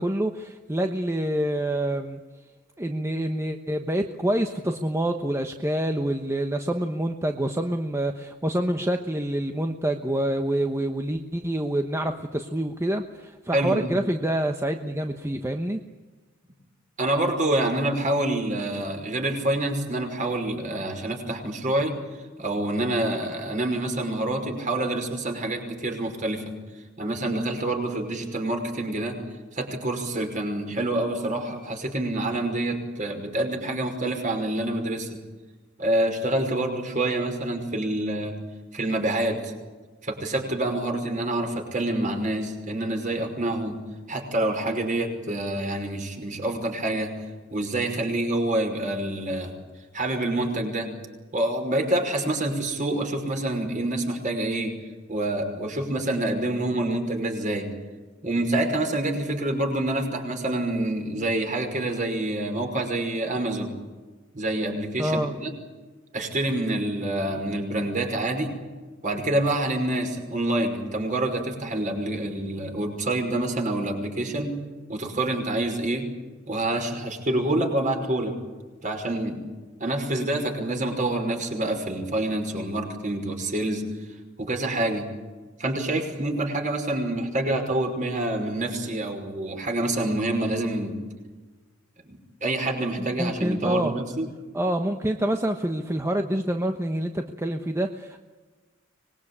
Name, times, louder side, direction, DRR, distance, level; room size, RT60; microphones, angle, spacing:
voice 1, 0.0-2.2 2.8-15.8 65.0-65.3 93.0-94.0 94.5-98.2, right 1 dB, 15° right, 5 dB, 1.1 m, -27 dB
voice 2, 13.5-13.9 17.0-22.0 22.4-26.4 27.0-29.2 29.5-35.2 35.8-38.3 38.7-39.5 40.0-43.8 44.1-47.1 47.5-49.5 49.9-50.9 51.3-54.8 55.1-57.7 58.2-63.8 64.3-65.5 66.1-68.6 69.0-74.6 74.9-76.1 76.5-78.3 78.8-79.4 79.8-83.8 84.4-85.0 85.6-91.0 92.1-94.3, right 1 dB, 40° right, 3 dB, 5.4 m, -27 dB
25.0 x 21.0 x 8.7 m, 1.3 s
head